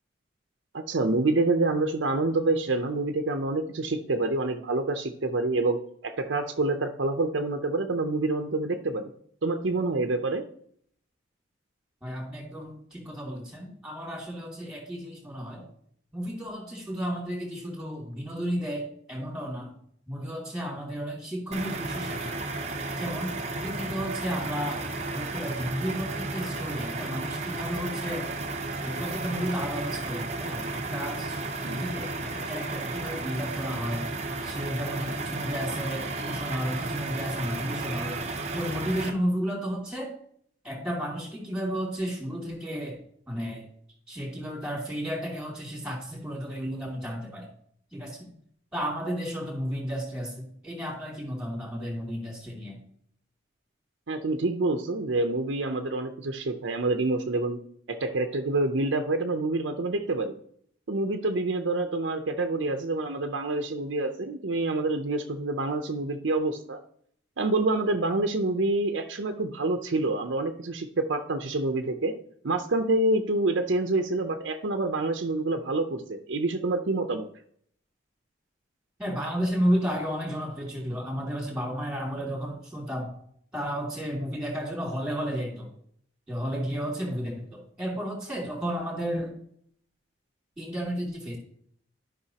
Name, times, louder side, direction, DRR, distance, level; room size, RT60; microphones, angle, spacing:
voice 1, 0.7-9.1 9.4-10.4 31.6-31.9 54.1-57.6 57.9-60.3 60.9-66.8 67.4-72.1 72.4-77.3, right 2 dB, 75° right, 5 dB, 0.7 m, -27 dB
voice 2, 12.0-15.7 16.1-19.7 20.1-22.4 23.0-24.9 25.1-28.3 28.8-31.4 31.7-34.1 34.4-38.2 38.5-40.1 40.6-43.0 43.3-43.7 44.1-47.5 47.9-48.4 48.7-52.8 79.0-83.1 83.5-85.7 86.3-89.3 90.6-91.4, equal, 5° right, -1 dB, 2.5 m, -32 dB
sound 1, 21.5-39.1, right 3 dB, 35° right, 0.7 m, -33 dB
13.0 x 5.4 x 2.9 m, 0.65 s
head